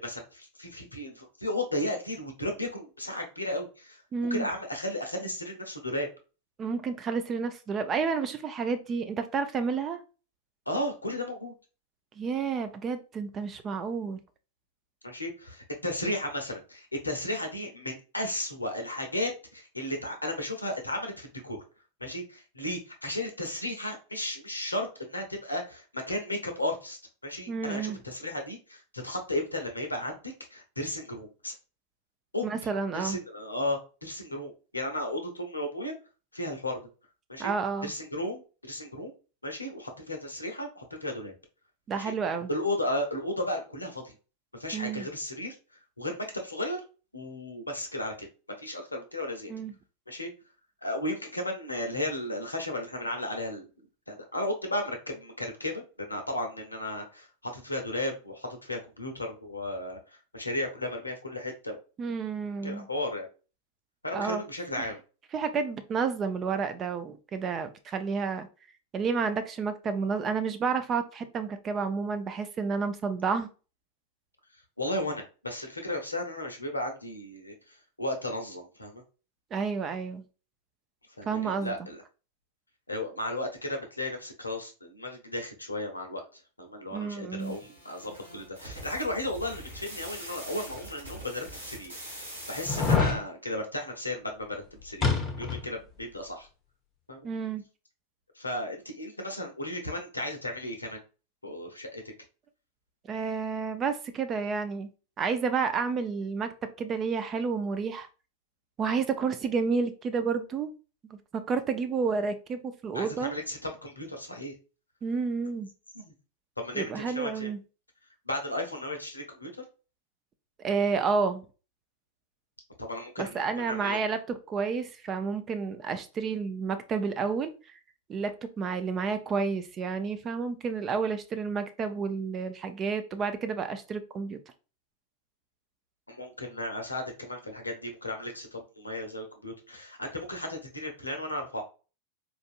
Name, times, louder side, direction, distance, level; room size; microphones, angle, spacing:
voice 1, 0.0-4.0 4.3-6.1 10.7-11.5 15.0-21.6 22.0-31.5 32.3-32.4 32.9-35.9 36.3-36.8 37.3-37.5 37.8-39.1 39.4-41.3 41.9-42.1 42.5-44.1 44.5-45.6 46.0-46.8 47.1-48.3 48.6-49.5 50.1-50.3 50.8-53.7 54.1-61.8 62.6-63.3 64.0-65.0 74.8-79.0 81.2-82.0 82.9-91.9 92.5-95.1 95.4-96.5 97.1-97.3 98.3-101.0 101.4-102.0 112.9-114.5 115.9-116.1 116.6-117.5 118.3-119.5 122.8-124.0 136.1-141.6, left 1 dB, 85° left, 0.8 m, -34 dB
voice 2, 4.1-4.5 6.6-10.0 12.2-14.2 27.5-28.0 32.4-33.2 37.4-37.9 41.9-42.5 44.7-45.1 49.5-49.7 62.0-62.9 64.1-64.4 64.8-64.9 65.3-68.5 68.9-73.5 79.5-80.2 81.3-81.7 86.9-87.6 97.2-97.6 103.1-104.9 105.2-106.5 106.8-108.1 108.8-110.7 111.3-113.3 115.0-115.7 116.7-117.6 120.6-121.5 123.2-127.5 128.1-134.4, right 5 dB, 25° right, 0.5 m, -30 dB
sound 1, 87.4-93.0, right 1 dB, 85° right, 1.7 m, -43 dB
BC arrow shoot, 90.7-90.8 91.4-91.5 92.6-93.2 95.0-95.7 96.0-96.1, left 4 dB, 25° left, 0.8 m, -26 dB
4.2 x 2.6 x 2.4 m
figure-of-eight pair, 90°, 0 cm